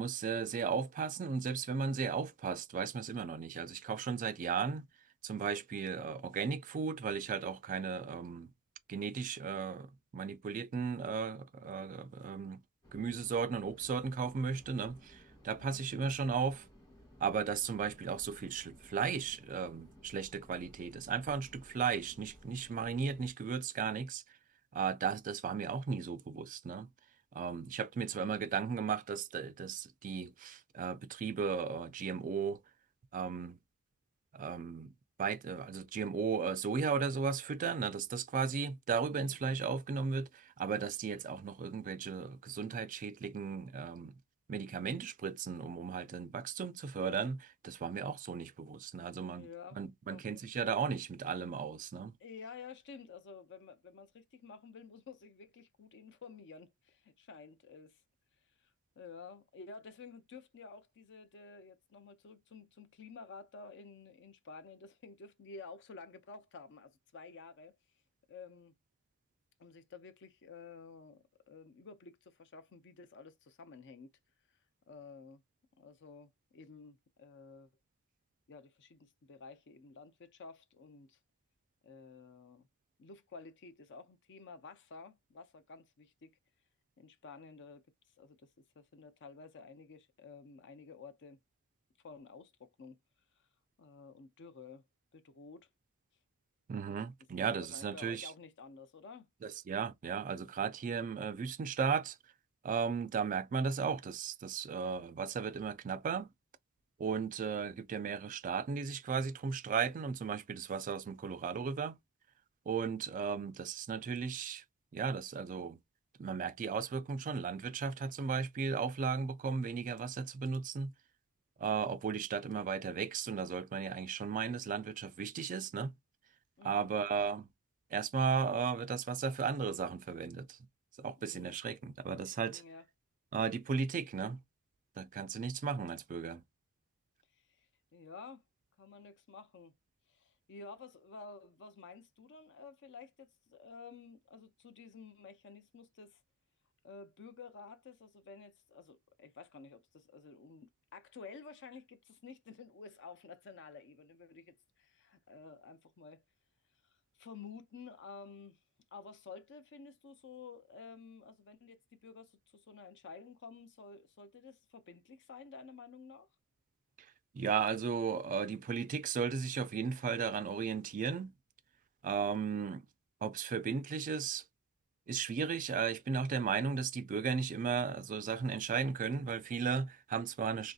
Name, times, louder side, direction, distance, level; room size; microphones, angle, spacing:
voice 1, 0.0-4.8 5.2-8.5 8.9-12.6 12.9-16.7 17.2-24.2 24.7-26.9 27.3-32.6 33.1-33.6 34.3-34.9 35.2-44.1 44.5-49.5 49.8-52.1 96.7-98.3 99.4-102.2 102.6-106.3 107.0-112.0 112.7-114.6 114.9-115.8 116.2-120.9 121.6-125.9 126.6-127.4 127.9-130.6 131.0-132.6 133.3-134.4 135.0-136.4 167.3-171.3 172.0-172.9 173.2-174.4 175.1-180.7, right 6 dB, 35° right, 0.3 m, -35 dB
sound 1, 12.8-23.3, equal, 15° left, 1.0 m, -59 dB
voice 2, 49.3-49.8 50.1-50.4 52.2-58.0 58.6-58.7 59.0-67.8 68.3-68.7 69.6-74.1 74.9-75.4 75.8-77.7 78.5-81.2 81.8-82.7 83.0-86.4 87.0-87.8 88.2-91.4 92.0-93.0 93.8-94.8 95.1-95.7 97.6-99.3 126.6-126.9 131.2-131.6 132.5-132.8 137.6-137.7 137.9-138.4 138.8-139.7 140.1-146.2 146.8-156.2 157.2-158.6 158.9-166.3, left 4 dB, 55° left, 0.5 m, -52 dB
3.2 x 2.6 x 2.3 m
head